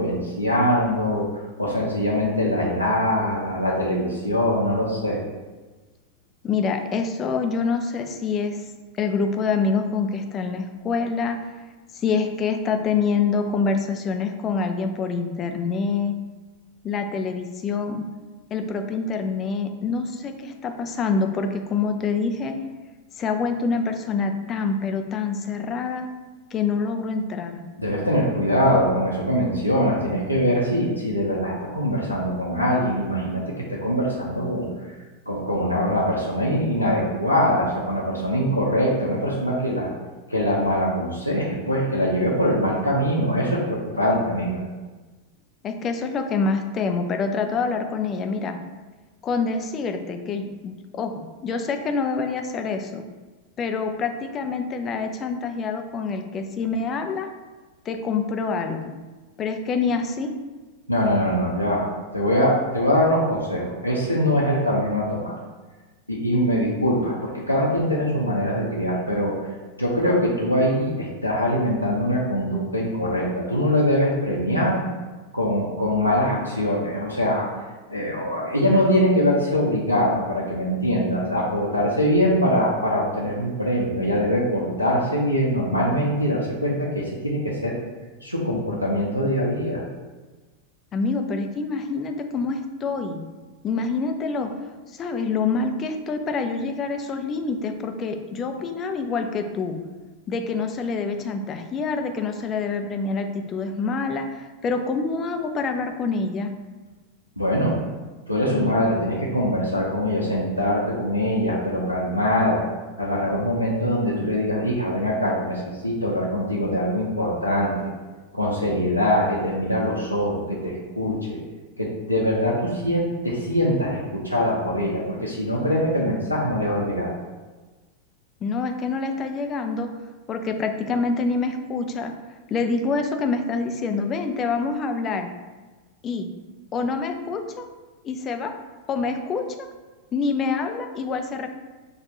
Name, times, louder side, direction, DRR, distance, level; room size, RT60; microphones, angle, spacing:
voice 1, 0.0-5.2 27.8-35.0 35.3-39.9 40.3-44.6 60.9-61.9 62.1-65.3 66.1-69.5 69.8-74.8 75.3-77.5 77.9-87.8 88.2-89.8 107.4-107.8 108.3-112.6 113.0-117.9 118.3-121.4 121.8-127.1, equal, 90° right, -4 dB, 0.6 m, -23 dB
voice 2, 6.4-8.6 9.0-11.4 11.9-16.1 16.8-18.1 18.5-22.6 23.2-26.1 26.5-27.6 45.6-48.6 49.2-53.0 53.6-57.3 57.9-58.9 59.4-60.3 90.9-93.2 93.6-94.5 94.9-99.8 100.3-106.5 128.4-130.0 130.3-132.1 132.5-135.3 136.0-136.3 136.7-137.7 138.0-138.6 138.9-139.7 140.1-141.5, left 4 dB, 25° left, 5 dB, 0.4 m, -26 dB
6.5 x 2.4 x 2.8 m, 1.3 s
figure-of-eight pair, 90°, 0 cm